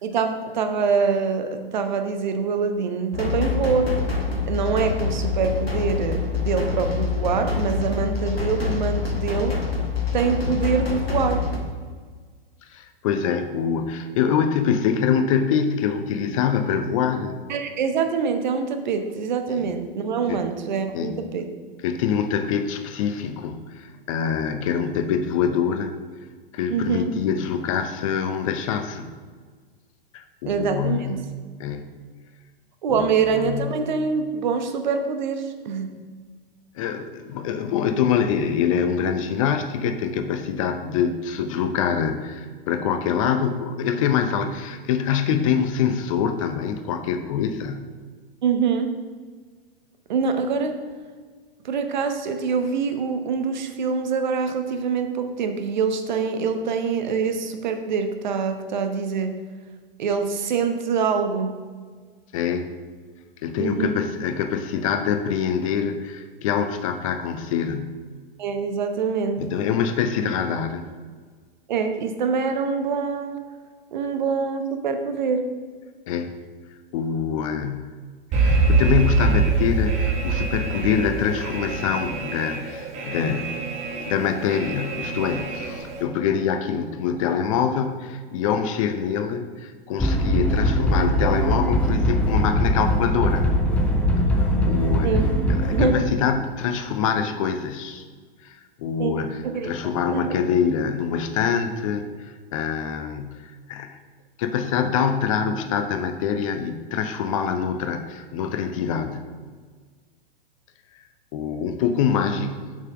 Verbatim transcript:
E estava a dizer o Aladino também voa. Não é com o superpoder dele próprio voar, mas a manta dele, o manto dele, tem o poder de voar. Pois é, o, eu, eu até pensei que era um tapete que ele utilizava para voar. É, exatamente, é um tapete, exatamente. Não é um manto, é, é um tapete. Ele tinha um tapete específico, uh, que era um tapete voador, que lhe permitia uhum. deslocar-se onde achasse. Exatamente. É. O Homem-Aranha também tem bons superpoderes. Uh, bom, eu estou mal, ele é um grande ginástica, tem capacidade de, de se deslocar para qualquer lado. Ele tem mais algo. Ele, acho que ele tem um sensor também de qualquer coisa. Uhum. Não, agora, por acaso, eu, eu vi o, um dos filmes agora há relativamente pouco tempo e eles têm, ele tem esse superpoder que está que tá a dizer. Ele sente algo. É. Ele tem a capacidade de apreender que algo está para acontecer. É, exatamente. Então é uma espécie de radar. É, isso também era um bom, um bom superpoder. É. O, uh, eu também gostava de ter o superpoder da transformação da, da, da matéria. Isto é, eu pegaria aqui no meu telemóvel e ao mexer nele conseguia transformar o telemóvel, por exemplo, numa máquina calculadora. O, a, a capacidade de transformar as coisas. O, transformar uma cadeira numa estante, a capacidade de alterar o estado da matéria e transformá-la noutra, noutra entidade. O, um pouco um mágico.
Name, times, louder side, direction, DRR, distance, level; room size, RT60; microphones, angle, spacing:
voice 1, 0.0-3.9 4.5-9.6 10.1-11.4 17.5-21.5 26.7-27.1 30.4-31.2 32.8-35.9 48.4-48.9 50.1-50.8 51.6-59.3 60.0-61.5 63.6-64.0 68.4-69.4 71.7-73.4 73.9-75.4 95.0-95.3 95.7-95.9 99.0-99.2 99.4-99.7 100.1-100.3, right 5 dB, 50° right, 7 dB, 1.0 m, -24 dB
sound 1, 3.1-11.6, left 4 dB, 85° left, 1.7 m, -26 dB
voice 2, 12.7-17.4 19.5-19.7 20.3-20.4 20.9-21.2 21.8-25.9 26.5-29.1 30.1-31.3 31.6-31.9 32.9-33.1 33.3-33.9 36.8-47.8 62.3-62.7 63.4-68.0 69.4-70.9 76.1-76.4 76.9-77.9 78.3-93.5 94.3-95.2 95.5-98.0 98.4-104.0 104.4-109.3 111.3-112.8, left 7 dB, 35° left, 8 dB, 0.7 m, -25 dB
Alarm, 78.3-86.0, right 3 dB, 25° right, 1.4 m, -24 dB
Eruption (Cinematic Music), 90.0-96.0, equal, 5° left, 0.8 m, -21 dB
7.5 x 5.7 x 5.9 m, 1.5 s
figure-of-eight pair, 105°, 29 cm